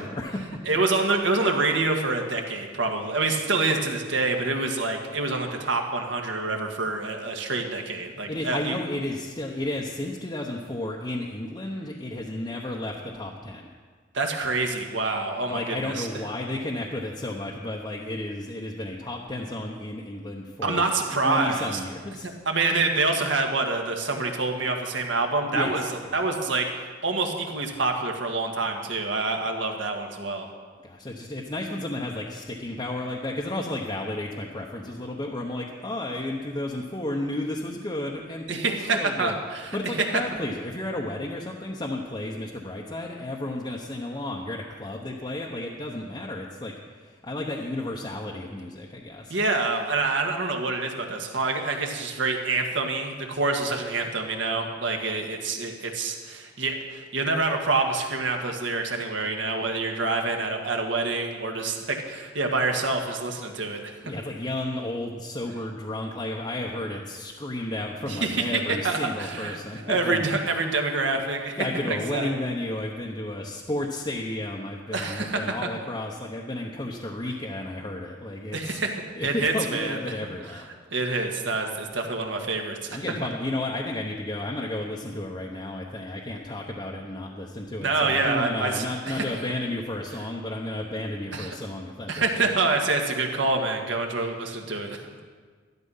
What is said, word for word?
It was on the it was on the radio for a decade, probably. I mean, it still is to this day, but it was like it was on like the top one hundred or whatever for a, a straight decade. Like it is, uh, I know it is still it is since two thousand four in England. It has never left the top ten. That's crazy! Wow! Oh my like, goodness! I don't know why they connect with it so much, but like it is, it has been a top ten song in England for. I'm not surprised. I mean, they, they also had what uh, the Somebody Told Me off the same album. That yes. was that was like almost equally as popular for a long time too. I I love that one as well. So it's just, it's nice when something has like sticking power like that, because it also like validates my preferences a little bit, where I'm like, I in two thousand four knew this was good, and yeah. But it's like a crowd pleaser. If you're at a wedding or something, someone plays Mister Brightside, everyone's gonna sing along. You're at a club, they play it, like it doesn't matter. It's like I like that universality of music, I guess. Yeah, and I, I don't know what it is about that song. I guess it's just very anthem-y. The chorus is such an anthem, you know, like it, it's it, it's. Yeah, you'll never have a problem screaming out those lyrics anywhere, you know, whether you're driving at a, at a wedding or just like, yeah, by yourself, just listening to it. Yeah, it's like young, old, sober, drunk. Like I have heard it screamed out from like every yeah. single person. Every every demographic. I've been to a wedding venue. I've been to a sports stadium. I've been, I've been all across. Like I've been in Costa Rica and I heard it. Like it's it it's hits, man. Everywhere. It is. That's it's definitely one of my favorites. I'm getting pumped. You know what? I think I need to go. I'm going to go listen to it right now. I think I can't talk about it and not listen to it. No, so yeah, not, I, I, not, not to abandon you for a song, but I'm going to abandon you for a song. If that's okay. No, I say it's a good call, man. Go enjoy listening to it.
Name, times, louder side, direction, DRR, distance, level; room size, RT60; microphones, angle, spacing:
voice 1, 0.0-0.5 8.3-13.7 15.5-20.8 21.1-22.3 25.5-25.7 26.1-26.2 30.8-39.3 39.7-49.4 64.0-70.3 71.6-78.8 79.2-80.7 82.9-92.5, left 1 dB, 25° left, -2 dB, 0.9 m, -32 dB
voice 2, 0.6-8.8 14.1-16.1 20.6-21.8 22.4-26.7 27.0-30.5 38.5-39.8 40.1-40.2 49.3-63.9 68.1-68.5 68.8-69.6 69.9-72.3 74.9-75.5 78.5-80.0 80.9-83.0 87.8-89.3 91.3-91.6 92.1-95.0, right 3 dB, 70° right, 3 dB, 1.7 m, -26 dB
12.5 x 12.0 x 5.6 m, 1.5 s
head